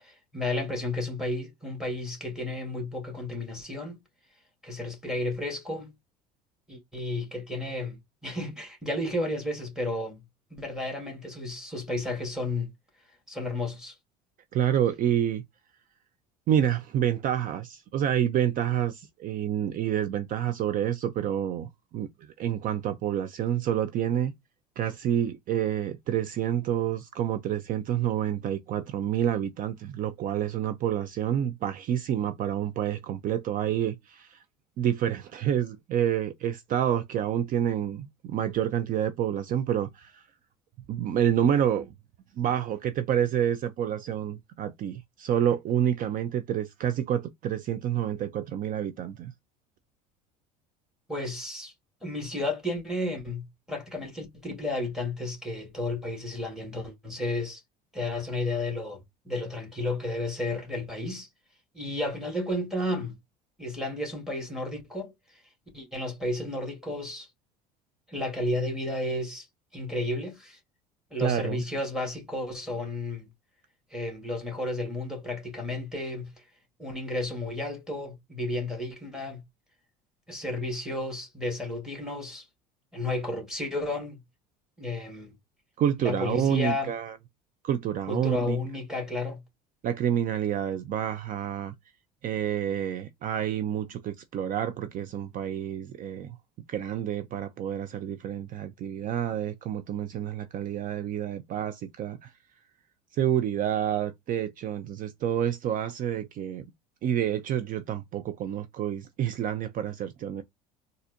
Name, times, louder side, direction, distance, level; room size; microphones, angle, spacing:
voice 1, 0.0-4.0 4.6-5.9 6.7-10.2 10.5-12.7 13.3-14.0 51.1-51.7 52.0-57.6 57.9-61.3 61.7-63.2 63.6-65.4 65.7-67.3 68.1-69.5 69.7-70.6 71.1-73.3 73.9-76.4 76.8-79.4 80.3-82.5 82.9-84.2 84.8-85.3 86.0-86.9 88.1-89.4, left 2 dB, 5° right, 1.9 m, -32 dB
voice 2, 14.5-15.4 16.5-24.3 24.8-34.4 34.8-40.3 40.9-41.9 42.4-49.3 71.2-71.6 85.8-87.2 87.6-88.6 89.8-91.7 92.2-96.4 96.7-102.3 103.1-106.7 107.0-110.4, right 10 dB, 45° right, 0.5 m, -28 dB
4.0 x 2.6 x 2.5 m
hypercardioid pair, 80°, 20 cm